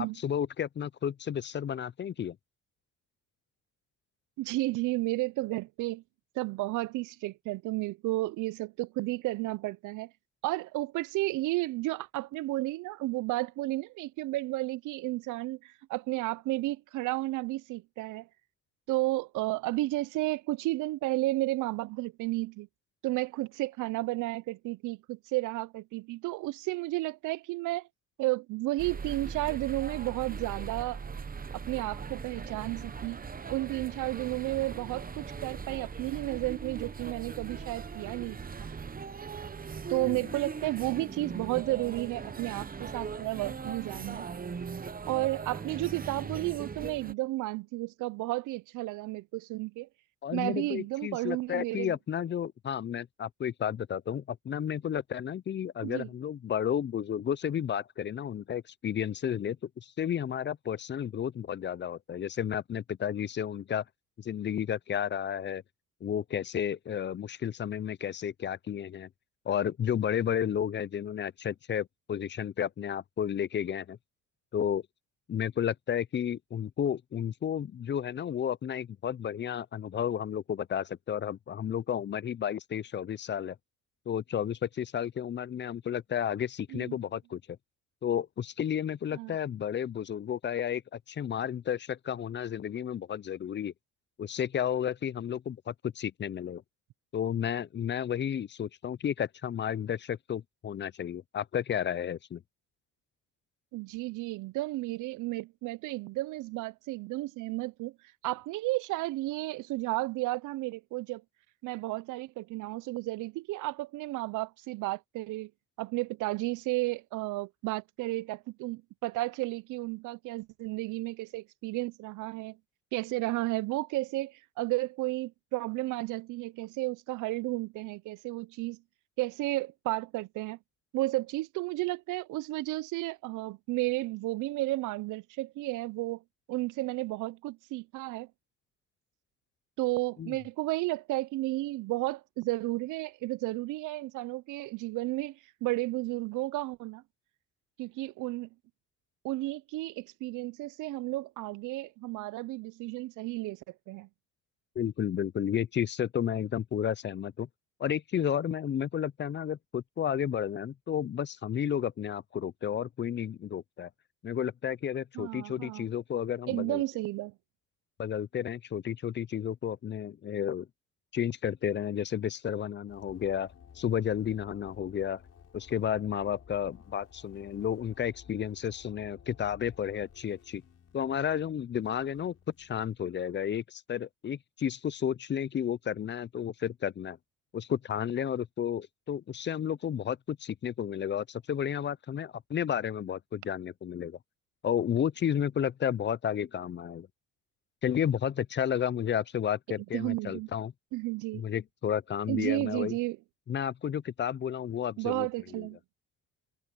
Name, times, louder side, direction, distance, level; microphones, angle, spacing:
voice 1, 0.0-2.4 40.1-40.3 50.2-63.8 64.2-65.6 66.0-69.1 69.5-74.0 74.5-74.8 75.3-83.6 84.1-87.6 88.0-93.7 94.2-96.6 97.1-102.4 140.2-140.4 154.8-157.5 157.8-163.9 164.2-166.8 168.0-170.7 171.1-175.2 175.5-180.6 180.9-187.2 187.5-194.2 194.6-197.1 197.8-200.7 201.3-202.9 203.5-205.7, left 9 dB, 40° left, 0.5 m, -32 dB
voice 2, 4.4-6.0 6.4-10.1 10.4-18.3 18.9-22.7 23.0-27.9 28.2-31.0 31.5-38.7 39.9-44.3 45.1-49.9 50.3-52.0 55.8-56.1 86.7-87.0 89.1-89.3 103.7-107.9 108.2-111.2 111.6-115.5 115.8-122.6 122.9-128.8 129.2-130.6 130.9-136.2 136.5-138.3 139.8-147.0 147.8-148.5 149.2-153.6 153.9-154.1 165.1-165.9 166.5-167.3 199.9-200.5 200.9-201.4 202.3-203.2 205.0-205.8, right 19 dB, 85° right, 0.5 m, -32 dB
sound 1, 28.8-47.1, right 5 dB, 30° right, 1.0 m, -40 dB
sound 2, 172.9-183.0, left 7 dB, 55° left, 5.4 m, -56 dB
cardioid pair, 90°, 30 cm